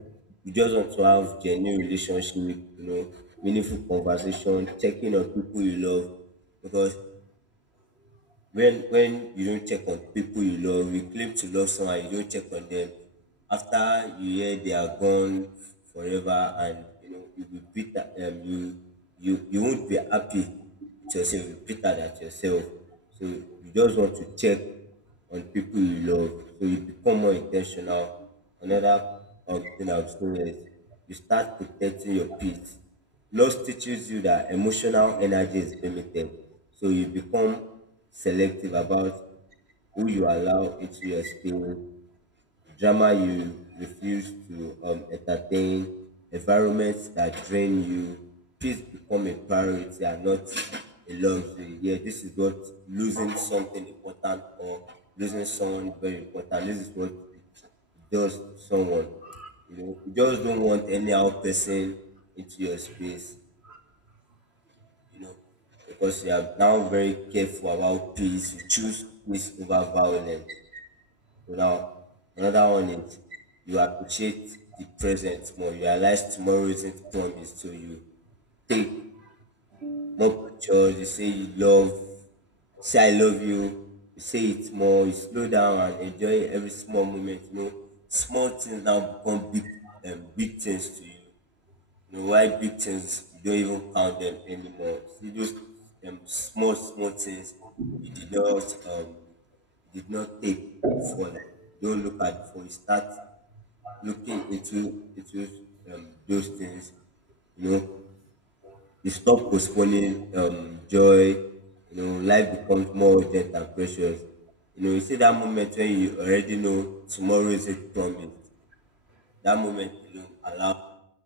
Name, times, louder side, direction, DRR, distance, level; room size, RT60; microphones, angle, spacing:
voice 1, 0.4-3.1 3.4-6.1 6.6-6.9 8.5-12.9 13.5-15.5 15.9-18.7 19.2-20.5 21.1-22.7 23.2-24.1 24.4-24.6 25.3-26.3 26.6-28.1 28.6-29.0 29.5-30.5 31.1-32.6 33.3-36.3 36.8-37.6 38.2-39.1 40.0-41.8 42.8-45.9 46.3-48.2 48.6-48.8 49.1-52.5 52.9-54.8 55.2-57.1 58.1-58.4 58.7-59.1 59.7-61.9 62.4-63.2 65.1-65.3 65.9-70.4 71.5-71.8 72.4-73.0 73.7-74.3 75.0-78.0 78.7-78.9 80.2-80.4 80.6-81.9 82.8-83.8 84.2-87.7 88.1-89.6 90.0-91.2 92.1-95.5 96.0-97.5 98.3-99.2 99.9-100.6 101.2-101.3 101.8-103.1 104.0-104.9 105.3-105.5 105.9-106.9 107.6-107.8 109.0-111.4 111.9-114.2 114.8-118.3 119.4-120.7, right 1 dB, 10° right, 7 dB, 2.3 m, -25 dB
voice 2, 41.2-41.6 55.3-55.4 59.2-59.5 62.8-63.0 63.6-63.8 68.8-68.9 70.7-70.8 74.7-74.8 79.7-80.3 82.8-82.9 89.8-90.0 97.6-98.0 98.5-98.6 100.8-101.2 101.4-101.7 103.8-104.5 106.3-106.5 108.6-108.8 109.4-109.5 112.2-112.3, right 2 dB, 85° right, 3 dB, 4.2 m, -36 dB
28.5 x 23.5 x 6.7 m, 0.73 s
omnidirectional pair, 1.1 m